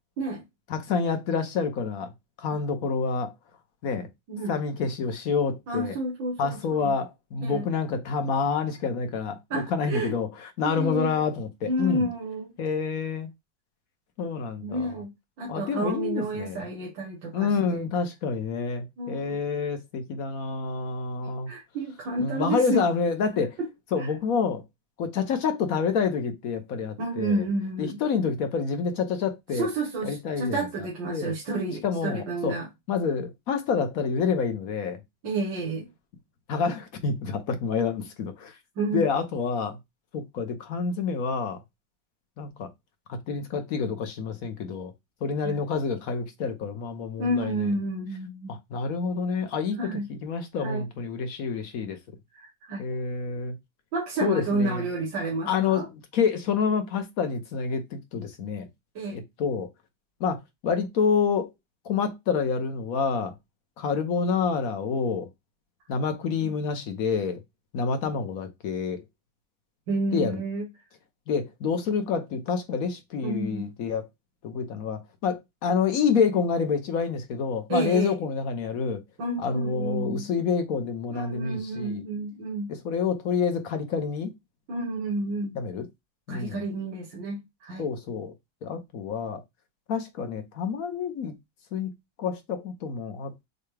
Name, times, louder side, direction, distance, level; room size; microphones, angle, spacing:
voice 1, 0.7-2.1 2.4-3.3 3.8-4.1 4.5-5.9 6.4-12.1 12.6-13.3 14.2-14.9 15.5-16.6 17.3-21.5 22.2-23.6 23.9-24.6 25.0-27.4 27.8-29.7 30.0-30.7 31.1-31.4 31.8-32.5 32.9-35.0 36.5-38.6 38.9-39.8 40.1-41.6 42.4-42.7 43.1-44.9 45.2-47.7 48.5-52.0 52.8-53.6 54.2-54.8 55.5-58.7 59.1-59.7 60.2-61.5 61.8-63.3 63.8-65.3 65.9-67.4 67.7-69.0 70.1-70.4 71.3-74.1 74.4-79.0 79.4-82.0 82.8-84.3 85.5-85.8 86.3-86.6 87.8-88.3 88.6-89.4 89.9-91.3 91.7-91.9 92.2-93.3, left 5 dB, 60° left, 1.1 m, -28 dB
voice 2, 5.7-7.0 7.4-7.7 9.5-10.2 10.6-11.1 11.7-12.5 14.6-15.1 15.4-17.9 19.0-19.4 21.5-22.8 24.0-24.1 27.0-28.0 29.5-32.7 35.2-35.9 38.8-39.0 45.4-45.6 47.2-48.6 49.8-50.1 50.6-50.8 52.3-52.8 53.9-55.9 59.0-59.2 66.2-66.5 69.9-70.7 73.2-73.7 77.7-78.1 79.2-80.3 81.1-82.7 84.7-85.6 86.3-87.9, right 2 dB, 85° right, 2.1 m, -30 dB
6.6 x 2.2 x 3.2 m
omnidirectional pair, 2.0 m